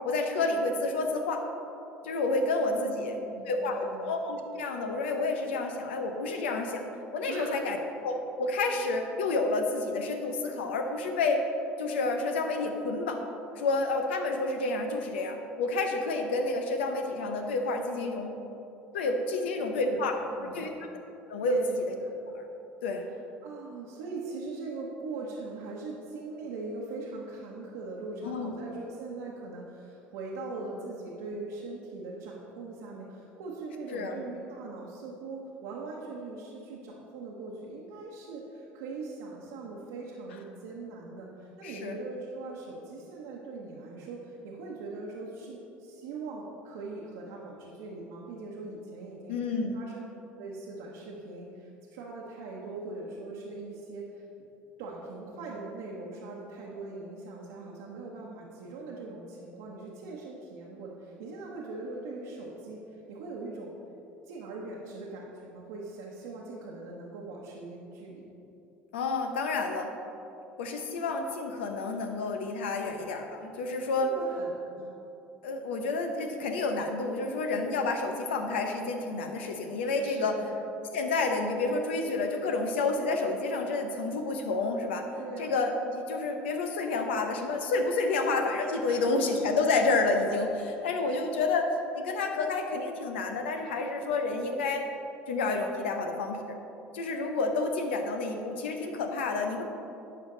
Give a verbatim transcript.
我在车里会自说自话，就是我会跟我自己对话，我说：“哦，是这样的。”我说：“哎，我也是这样想。”哎，我不是这样想。我那时候才感觉哦，我开始又有了自己的深度思考，而不是被就是社交媒体捆绑，说哦，他们说是这样就是这样。我开始可以跟那个社交媒体上的对话进行一种对进行一种对话，对于他们，我有自己的想法儿。对。啊，所以其实这个过程还是经历了一个非常坎坷的路程，好在说现在可能回到了自己对于身体的掌控下面，过去那种对是。于大脑似乎完完全全失去掌控的过去，应该是可以想象的非常的艰难的。那你觉得是。说手机现在对你来说，你会觉得说是希望可以和它保持距离吗？毕竟说以前已经发生嗯。类似短视频刷的太多，或者说是一些短平快的内容刷的太多的影响下，好像没有办法集中的这种情况，你是切身体验过的。你现在会觉得说对于手机，你会有一种敬而远之的感觉吗？会想希望尽可能的能够保持一定距离？哦，当然了，我是希望尽可能能够离它远一点儿吧。就是说，会不会很难呢？呃，我觉得这肯定有难度，就是说人要把手机放开是一件挺难的事情。因为这是。个现在的你别说追剧了，就各种消息在手机上真的层出不穷，是吧？这对呀。个就是别说碎片化的，什么碎不碎片化，反正一堆东西全都在这儿了已经。但是我就觉得你跟它隔开肯定挺难的，但是还是说人应该寻找一种替代化的方式。就是如果都进展到那一步，其实挺可怕的。你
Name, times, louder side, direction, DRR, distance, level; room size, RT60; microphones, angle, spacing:
voice 1, 0.0-1.4 2.0-3.2 3.4-6.8 7.1-7.8 8.0-11.4 11.8-13.2 13.6-18.3 18.9-20.1 20.5-20.7 21.3-21.6 22.3-22.4 22.8-23.1 28.2-28.5 33.9-34.2 41.6-42.0 49.3-49.8 68.9-69.9 70.6-74.1 75.4-80.3 80.9-85.1 85.4-94.8 95.3-96.4 96.9-99.6, left 3 dB, 90° left, 4 dB, 0.8 m, -29 dB
voice 2, 2.7-4.1 7.3-7.7 19.9-20.0 20.4-20.7 21.4-21.7 22.0-22.3 23.4-49.4 49.7-50.0 50.4-54.3 54.8-63.7 64.2-68.2 74.0-74.9 80.0-80.5 85.2-85.6 88.9-89.1 90.7-90.9, right 3 dB, 80° right, -4 dB, 1.0 m, -41 dB
10.0 x 5.6 x 3.8 m, 2.9 s
hypercardioid pair, 75°, 6 cm